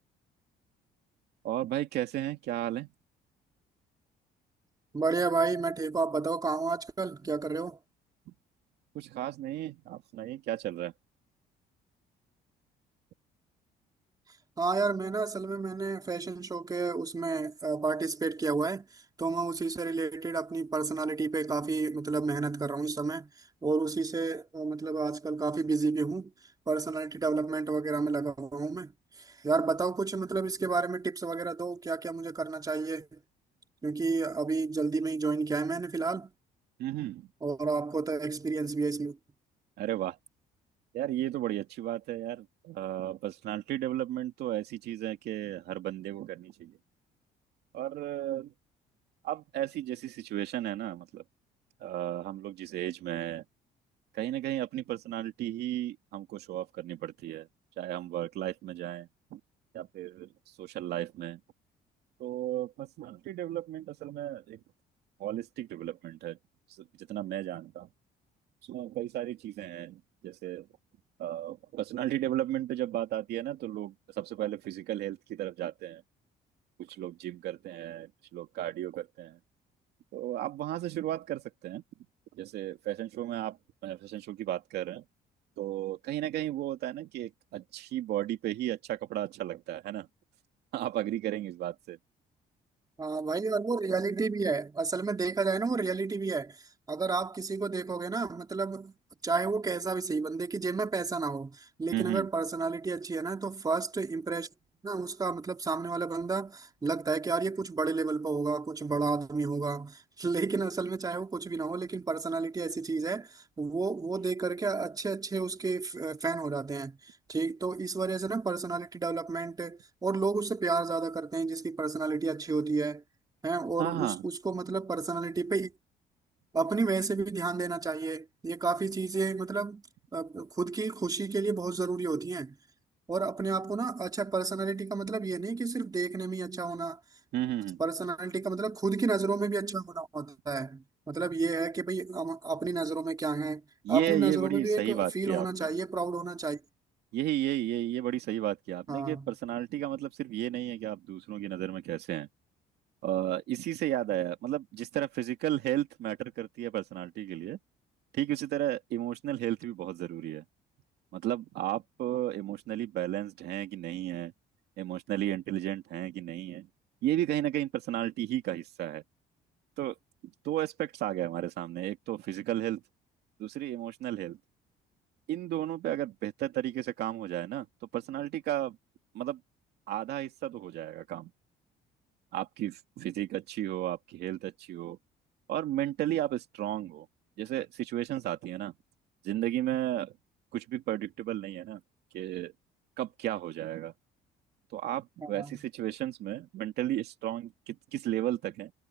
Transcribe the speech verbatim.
और भाई कैसे हैं, क्या हाल है? बढ़िया भाई, मैं ठीक हूँ। आप बताओ, कहाँ हो आजकल, क्या कर रहे हो? कुछ खास नहीं। आप सुनाइए, क्या चल रहा है? हाँ यार, मैं ना असल में मैंने फैशन शो के उसमें पार्टिसिपेट किया हुआ है। तो मैं उसी से रिलेटेड अपनी पर्सनालिटी पे काफ़ी मतलब मेहनत कर रहा हूँ इस समय। और उसी से अ, मतलब आजकल काफ़ी बिजी भी हूँ। पर्सनालिटी डेवलपमेंट वगैरह में लगा हुआ हूँ मैं। यार बताओ कुछ, मतलब इसके बारे में टिप्स वगैरह दो, क्या क्या मुझे करना चाहिए, क्योंकि अभी जल्दी में ही ज्वाइन किया है मैंने फिलहाल। हम्म हम्म। और आपको तो एक्सपीरियंस भी है इसमें। अरे वाह। यार ये तो बड़ी अच्छी बात है यार। पर्सनालिटी डेवलपमेंट तो ऐसी चीज़ है कि हर बंदे को करनी चाहिए। और अ, अब ऐसी जैसी सिचुएशन है ना, मतलब अ, हम लोग जिस एज में है, कहीं ना कहीं अपनी पर्सनालिटी ही हमको शो ऑफ करनी पड़ती है। चाहे हम वर्क लाइफ में जाएं या फिर सोशल लाइफ में। तो पर्सनालिटी डेवलपमेंट असल में एक हॉलिस्टिक डेवलपमेंट है, जितना मैं जानता हूँ। उसमें कई सारी चीजें हैं। जैसे पर्सनालिटी डेवलपमेंट पे जब बात आती है ना, तो लोग सबसे पहले फिजिकल हेल्थ की तरफ जाते हैं। कुछ लोग जिम करते हैं, कुछ लोग कार्डियो करते हैं। तो आप वहां से शुरुआत कर सकते हैं। जैसे फैशन शो में आप फैशन शो की बात कर रहे हैं, तो कहीं ना कहीं वो होता है ना कि एक अच्छी बॉडी पे ही अच्छा कपड़ा अच्छा लगता है है ना? आप अग्री करेंगे इस बात से? हाँ भाई, और वो रियलिटी भी है। असल में देखा जाए ना, वो रियलिटी भी है। अगर आप किसी को देखोगे ना, मतलब चाहे वो कैसा भी सही बंदे की जेब में पैसा ना हो, लेकिन अगर हम्म पर्सनालिटी अच्छी है ना, तो फर्स्ट इम्प्रेशन ना उसका, मतलब सामने वाला बंदा लगता है कि यार ये कुछ बड़े लेवल पर होगा, कुछ बड़ा आदमी होगा। लेकिन असल में चाहे वो कुछ भी ना हो, लेकिन पर्सनालिटी ऐसी चीज है, वो वो देख करके अच्छे अच्छे उसके फैन हो जाते हैं। ठीक, तो इस वजह से ना पर्सनालिटी डेवलपमेंट, और लोग उससे प्यार ज्यादा करते हैं जिसकी पर्सनालिटी अच्छी होती है। हैं, और हाँ उस हाँ। उसको मतलब पर्सनालिटी पे अपनी वजह से भी ध्यान देना चाहिए। ये काफी चीजें मतलब अ, खुद की खुशी के लिए बहुत जरूरी होती हैं। और अपने आप को ना, अच्छा पर्सनालिटी का मतलब ये नहीं कि सिर्फ देखने में ही अच्छा होना। हम्म हम्म हम्म। पर्सनालिटी का मतलब खुद की नजरों में भी अच्छा होना होता है। मतलब ये है कि भाई हम अपनी नजरों में क्या है। ये अपनी ये नजरों में बड़ी भी एक सही बात फील की होना आपने। चाहिए, प्राउड होना चाहिए। यही ये ये ये बड़ी सही बात की आपने कि हाँ पर्सनालिटी का मतलब सिर्फ ये नहीं है कि आप दूसरों की नज़र में कैसे हैं। अ, इसी से याद आया, मतलब जिस तरह फिजिकल हेल्थ मैटर करती है पर्सनालिटी के लिए, ठीक उसी तरह इमोशनल हेल्थ भी बहुत ज़रूरी है। मतलब आप इमोशनली बैलेंस्ड हैं कि नहीं हैं, इमोशनली इंटेलिजेंट हैं कि नहीं हैं, ये भी कहीं ना कहीं पर्सनालिटी ही का हिस्सा है। तो दो एस्पेक्ट्स आ गए हमारे सामने, एक तो फिजिकल हेल्थ, दूसरी इमोशनल हेल्थ। इन दोनों पे अगर बेहतर तरीके से काम हो जाए ना, तो पर्सनालिटी का मतलब आधा हिस्सा तो हो जाएगा काम। आपकी फिजिक अच्छी हो, आपकी हेल्थ अच्छी हो, और मेंटली आप स्ट्रांग हो। जैसे सिचुएशंस आती है ना जिंदगी में, कुछ भी प्रेडिक्टेबल नहीं है ना कि कब क्या हो जाएगा। तो आप वैसी हाँ सिचुएशंस में मेंटली स्ट्रांग कि, किस लेवल तक हैं,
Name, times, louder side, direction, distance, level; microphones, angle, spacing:
voice 1, 1.4-2.9 8.3-8.4 8.9-10.9 36.8-37.3 39.8-40.2 40.9-46.8 47.7-48.5 49.2-51.2 51.8-53.4 54.1-57.5 57.8-59.4 59.7-60.3 60.6-61.4 62.2-64.6 65.2-66.4 66.7-67.9 68.6-70.7 71.2-76.0 76.8-79.4 80.1-81.8 82.4-83.6 83.8-85.0 85.6-90.1 90.7-92.0 101.9-102.3 123.8-124.2 137.3-137.8 143.8-145.7 147.1-152.3 153.0-157.6 158.1-160.4 161.1-164.3 164.8-166.7 167.0-169.0 169.8-170.0 170.4-172.8 173.4-174.4 175.3-177.7 177.9-178.8 179.1-179.4 179.9-181.3 182.3-185.0 185.5-187.1 187.4-188.7 189.2-190.1 190.5-191.8 192.1-192.5 193.0-193.9 194.7-198.7, right 13 dB, 75° right, 2.6 m, -33 dB
voice 2, 4.9-7.8 14.6-23.3 23.6-26.3 26.7-33.2 33.8-36.3 37.4-39.2 93.0-96.6 96.9-98.9 99.2-104.5 104.8-123.0 123.4-125.7 126.5-129.8 130.1-132.6 133.1-137.0 137.8-143.6 143.9-146.6 148.9-149.3 195.2-195.6, right 4 dB, 20° right, 3.4 m, -31 dB
cardioid pair, 110°, 17 cm